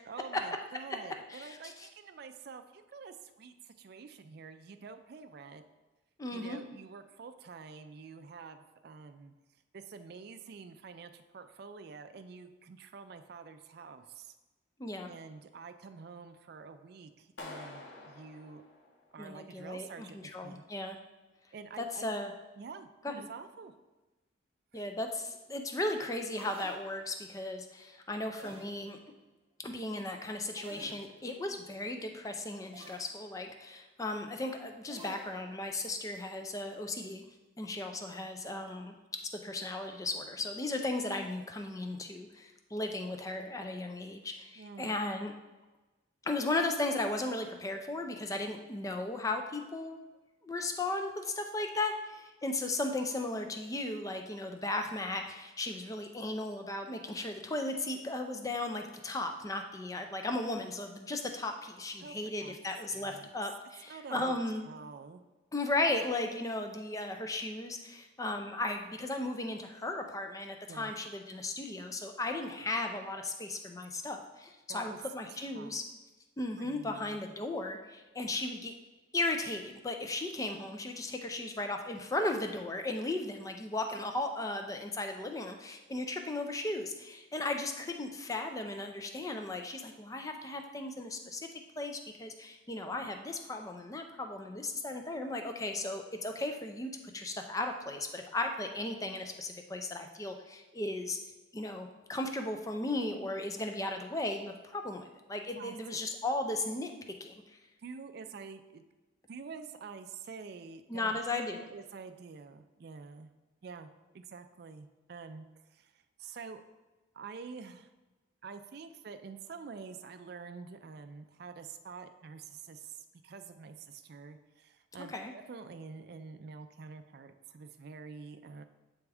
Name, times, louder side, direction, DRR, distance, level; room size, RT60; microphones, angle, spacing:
voice 1, 0.1-5.6 6.3-9.3 9.7-14.3 15.1-18.6 19.1-20.6 21.5-22.1 22.6-23.7 24.7-24.8 44.6-45.0 62.0-62.6 62.9-63.3 63.9-64.4 64.6-65.2 70.7-70.9 74.7-75.0 75.3-75.8 76.6-77.2 105.6-106.0 107.8-108.8 109.3-113.3 113.6-115.9 116.2-116.6 117.1-117.9 118.4-128.6, right 5 dB, 50° right, 9 dB, 0.3 m, -48 dB
voice 2, 1.0-1.9 6.2-6.6 14.8-15.1 19.2-21.0 21.8-22.3 23.0-23.3 24.7-29.0 29.6-37.2 37.6-38.9 39.4-45.3 46.2-50.0 50.4-64.6 65.5-75.8 76.4-78.7 79.1-91.5 91.8-101.2 101.5-106.9 107.2-107.6 110.9-111.6 125.1-125.3, left 2 dB, 15° left, 5 dB, 0.4 m, -36 dB
Clapping, 17.4-19.4, left 2 dB, 65° left, 0.9 m, -48 dB
sound 1, 26.4-27.3 28.4-29.1 30.6-31.4 32.7-33.3 34.9-35.8, right 2 dB, 30° right, 0.8 m, -51 dB
8.1 x 3.5 x 3.4 m, 1.1 s
head